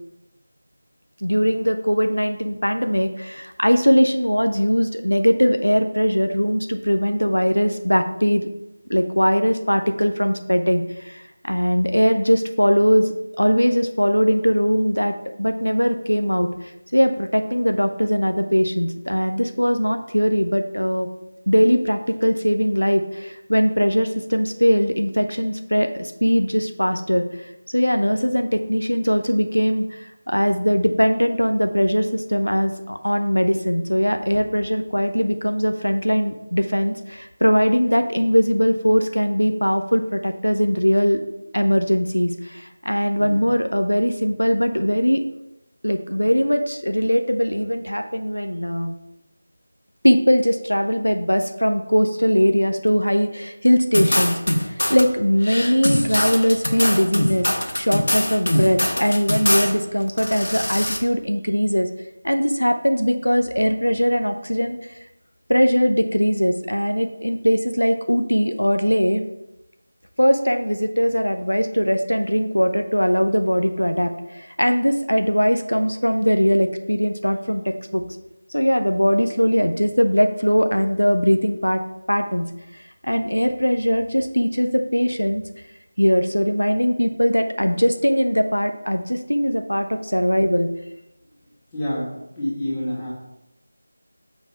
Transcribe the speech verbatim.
During the COVID nineteen pandemic, isolation wards used negative air pressure rooms to prevent the virus bacteria like virus particle from spreading, and air just follows always is followed into room that but never came out, so yeah, protecting the doctors and other patients. And this was not theory but uh, daily practical, saving life. When pressure systems failed, infection spread speed just faster. So yeah, nurses and technicians also became as they dependent on the pressure system as on medicine. So yeah, air pressure quietly becomes a frontline defense, providing that invisible force can be powerful protectors in real emergencies. And one more uh, very simple but very like very much relatable event happened when uh, people just travel by bus from coastal areas to high hill stations. Like many travelers feel dizziness, shortness of breath, and then their discomfort as the altitude increases. And this happens because air pressure and oxygen pressure decreases. And in, in places like Ooty or Leh, first time visitors are advised to rest and drink water to allow the body to adapt. And this advice comes from the real experience, not from textbooks. So, yeah, the body slowly adjusts the blood flow and the breathing pat- patterns. And air pressure just teaches the patients here. So, reminding people that adjusting in the part, adjusting is a part of survival. Yeah, e- even uh,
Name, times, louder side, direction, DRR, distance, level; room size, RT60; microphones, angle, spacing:
voice 1, 1.2-8.5 8.9-21.1 21.5-41.2 41.5-45.2 45.8-49.0 50.0-54.4 54.9-57.5 57.7-61.9 62.2-64.8 65.5-69.2 70.2-78.0 78.5-81.8 82.1-82.5 82.7-85.4 86.0-90.7, equal, 90° left, 7 dB, 0.7 m, -20 dB
sound 1, 53.9-55.0 55.4-59.7 60.1-61.0, left 1 dB, 65° left, 1.2 m, -22 dB
voice 2, 91.7-93.1, left 1 dB, 10° left, -10 dB, 2.2 m, -28 dB
7.0 x 5.6 x 4.4 m, 0.89 s
figure-of-eight pair, 165°, 0 cm